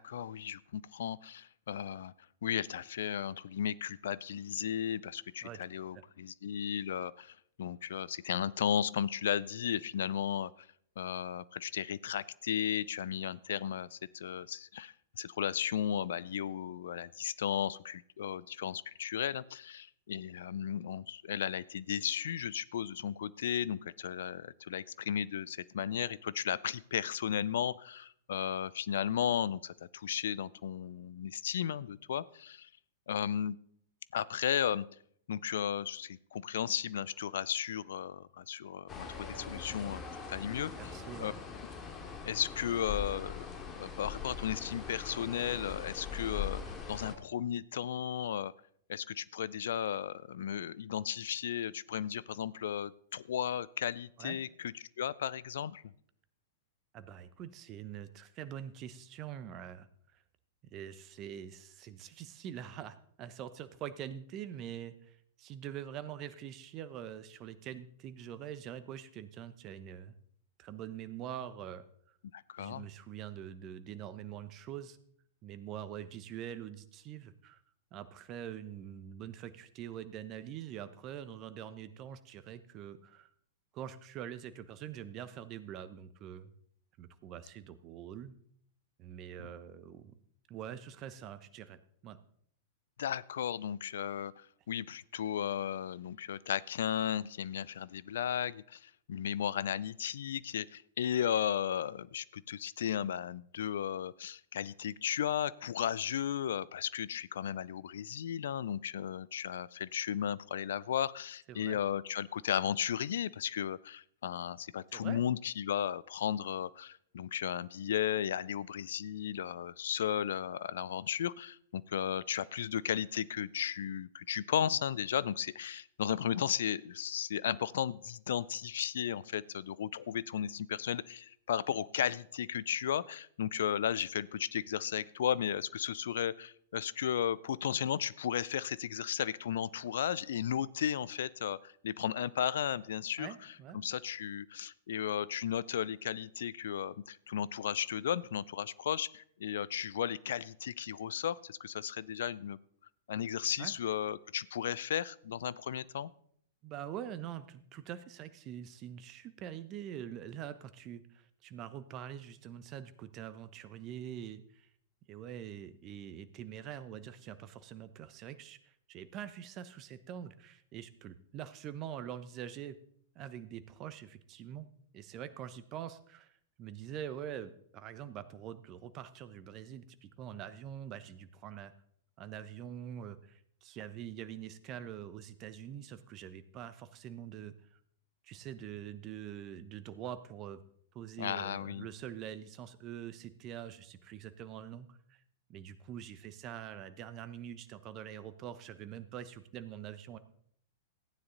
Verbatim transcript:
D'accord, oui, je comprends. Heu, oui, elle t'a fait, heu, entre guillemets «culpabiliser» parce que tu Ouais, étais allé au tout à fait. Brésil, heu, donc heu, c'était intense comme tu l'as dit et finalement, heu après tu t'es rétracté, tu as mis un terme à cette, heu, c cette relation, heu, bah, liée au à la distance, aux cult aux différences culturelles et hem, on s elle, elle a été déçue, je suppose, de son côté, donc elle te l'a elle te l'a exprimé de cette manière et toi tu l'as pris personnellement. Heu, finalement, donc ça t'a touché dans ton estime, hein, de toi. Hem, après, hem, donc heu, c'est compréhensible, hein, je te rassure, heu, rassure, heu, on va trouver des solutions, heu, pour que tu ailles mieux. Merci, Heu, ouais. est-ce que, heu, bah, par rapport à ton estime personnelle, heu, est-ce que, heu, dans un premier temps, heu, est-ce que tu pourrais déjà, heu, me identifier, tu pourrais me dire par exemple, heu, trois Ouais. qualités que tu as par exemple? Ah bah, écoute, c'est une très bonne question, heu et c'est c'est difficile à à sortir trois qualités, mais si je devais vraiment réfléchir, heu, sur les qualités que j'aurais, je dirais que ouais, je suis quelqu'un qui a une, heu, très bonne mémoire, heu, je D'accord. me souviens de de d'énormément de choses, mémoire, ouais, visuelle, auditive. Après, une bonne faculté, ouais, d'analyse et après, dans un dernier temps, je dirais que quand je suis à l'aise avec la personne, j'aime bien faire des blagues, donc heu, je me trouve assez drôle, mais heu, ouais, ce serait ça, je dirais. Ouais. D'accord, donc heu, oui plutôt, heu, donc heu, taquin, qui aime bien faire des blagues, une mémoire analytique et et heu, je peux te citer, hein, ben, deux, heu, qualités que tu as. Courageux, heu, parce que tu es quand même allé au Brésil, hein, donc heu, tu as fait le chemin pour aller la voir C'est et vrai, heu, tu as le côté aventurier parce que, enfin, c'est pas c'est tout le vrai. monde qui va prendre, heu, donc un billet et aller au Brésil, heu, seul, heu, à l'aventure. Donc heu, tu as plus de qualité que tu que tu penses, hein, déjà, donc c'est dans un premier temps, c'est c'est important d'identifier, en fait, de retrouver ton estime personnelle par rapport aux qualités que tu as. Donc heu, là, j'ai fait le petit exercice avec toi, mais est-ce que ce serait est-ce que, heu, potentiellement, tu pourrais faire cet exercice avec ton entourage et noter, en fait, heu, les prendre un par un, bien sûr. Ouais, ouais. Comme ça, tu et heu, tu notes, heu, les qualités que, heu, ton entourage te donne, ton entourage proche et heu, tu vois les qualités qui ressortent. Est-ce que ça serait déjà une un Ouais. exercice, heu, que tu pourrais faire dans un premier temps? Bah, ouais, non, tout tout à fait, c'est vrai que c'est c'est une super idée, heu, l là, quand tu tu m'as reparlé justement de ça, du côté aventurier et et ouais et et et téméraire, on va dire, qui a pas forcément peur. C'est vrai que je j'avais pas vu ça sous cet angle et je peux largement l'envisager avec des proches, effectivement et c'est vrai que quand j'y pense, je me disais, ouais, par exemple, bah, pour re repartir du Brésil, typiquement en avion, bah, j'ai dû prendre un un avion, heu, qui avait il y avait une escale, heu, aux États-Unis, sauf que j'avais pas forcément de tu sais, de de de droit pour, heu, poser, heu, Ah oui, le seul la licence E C T A, je sais plus exactement le nom. Mais du coup, j'ai fait ça à la dernière minute, j'étais encore dans l'aéroport, je savais même pas si au final mon avion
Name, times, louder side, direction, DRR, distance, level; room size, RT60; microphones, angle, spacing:
voice 1, 0.0-2.1 2.4-10.7 11.0-32.7 33.1-33.6 34.1-34.9 35.3-40.0 40.3-41.3 42.2-43.5 43.7-48.5 48.9-55.9 72.3-72.9 93.0-152.6 153.1-156.1 191.2-191.9, left 9 dB, 65° left, 20 dB, 0.4 m, -35 dB
sound 1, 38.9-47.2, left 6 dB, 25° left, 2.2 m, -42 dB
voice 2, 40.8-41.3 54.2-54.4 56.9-59.9 60.6-70.1 70.6-71.8 72.6-75.0 75.4-77.6 77.9-83.3 83.7-86.5 87.0-88.3 89.0-90.1 90.5-92.2 111.5-111.8 114.9-115.2 143.2-143.8 153.6-153.7 156.6-164.7 165.1-172.8 173.1-174.7 174.9-176.3 176.6-181.7 182.2-187.5 188.2-190.6 190.9-195.2 195.5-200.2, right 10 dB, 35° right, 12 dB, 1.1 m, -44 dB
15.0 x 9.6 x 4.0 m, 0.65 s
figure-of-eight pair, 105°, 0 cm